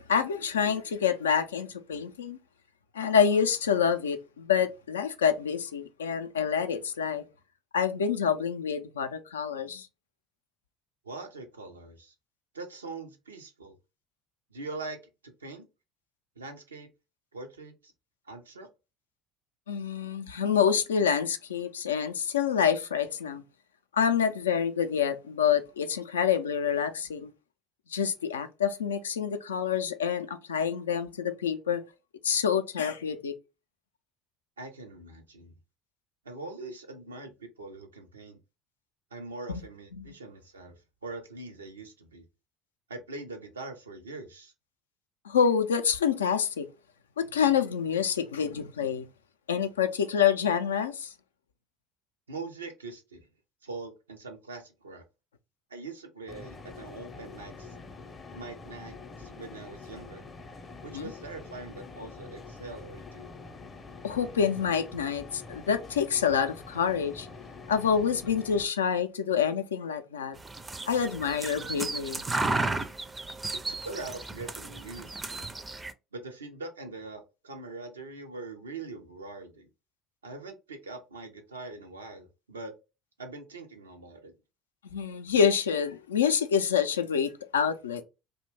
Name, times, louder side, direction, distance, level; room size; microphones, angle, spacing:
voice 1, 0.0-2.4 2.9-7.2 7.7-9.9 19.7-23.4 23.9-27.3 27.9-31.8 32.2-33.3 39.9-40.1 45.2-46.7 47.2-49.1 49.5-51.1 60.9-61.1 64.0-67.3 67.7-70.4 70.9-72.2 84.9-88.0, left 7 dB, 85° left, 0.3 m, -27 dB
voice 2, 11.0-12.1 12.5-13.8 14.5-15.6 16.4-16.9 17.3-17.9 18.3-18.7 34.6-35.5 36.2-38.4 39.1-42.2 42.9-44.5 52.3-53.3 53.6-55.0 55.7-57.7 58.3-60.2 60.8-63.3 73.7-75.5 76.1-79.7 80.2-82.7 83.2-84.3, right 3 dB, 90° right, 0.5 m, -42 dB
sound 1, 56.3-68.7, left 4 dB, 30° left, 0.6 m, -45 dB
sound 2, 70.4-75.9, right 2 dB, 20° right, 0.4 m, -34 dB
2.6 x 2.1 x 3.1 m
hypercardioid pair, 65°, 0 cm